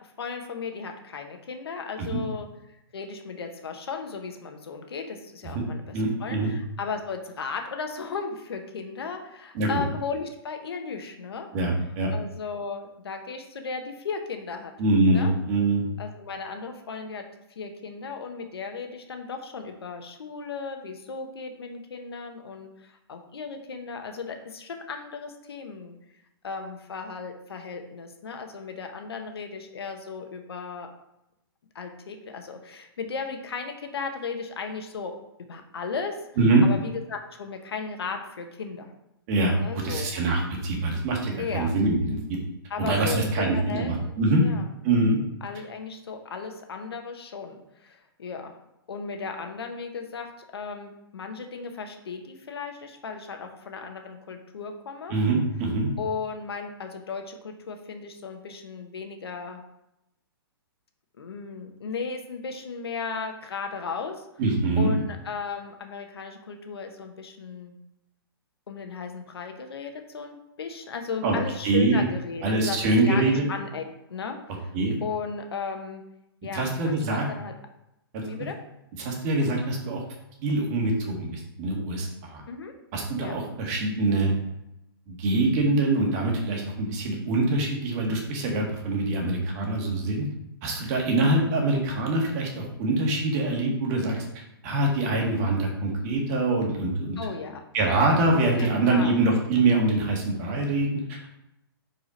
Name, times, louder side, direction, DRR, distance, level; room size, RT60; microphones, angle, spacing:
voice 1, 0.0-2.5 2.9-11.5 12.1-14.7 15.1-15.3 16.0-17.2 17.5-26.0 26.4-30.9 31.7-35.1 35.5-36.2 36.6-38.9 39.6-40.1 41.4-41.7 42.7-44.7 45.4-48.6 48.9-55.1 56.0-59.6 61.2-64.2 64.8-67.8 68.7-74.7 75.0-76.0 76.4-77.5 78.2-78.6 82.5-82.7 83.2-83.3 91.4-91.5 97.2-97.6 98.5-99.1, left 5 dB, 80° left, 5 dB, 1.2 m, -36 dB
voice 2, 5.9-6.5 9.5-9.8 11.5-12.1 14.8-15.9 36.4-36.6 39.3-42.2 42.8-44.4 44.8-45.2 55.1-55.9 64.4-64.9 71.2-71.4 71.6-72.0 72.4-73.4 74.7-75.0 76.5-77.2 78.1-78.2 79.0-80.0 80.4-82.4 82.9-84.3 85.1-90.3 90.6-94.2 94.6-97.2 97.7-101.3, right 2 dB, 40° right, 0 dB, 1.9 m, -24 dB
5.0 x 4.5 x 4.2 m, 0.86 s
hypercardioid pair, 135°, 13 cm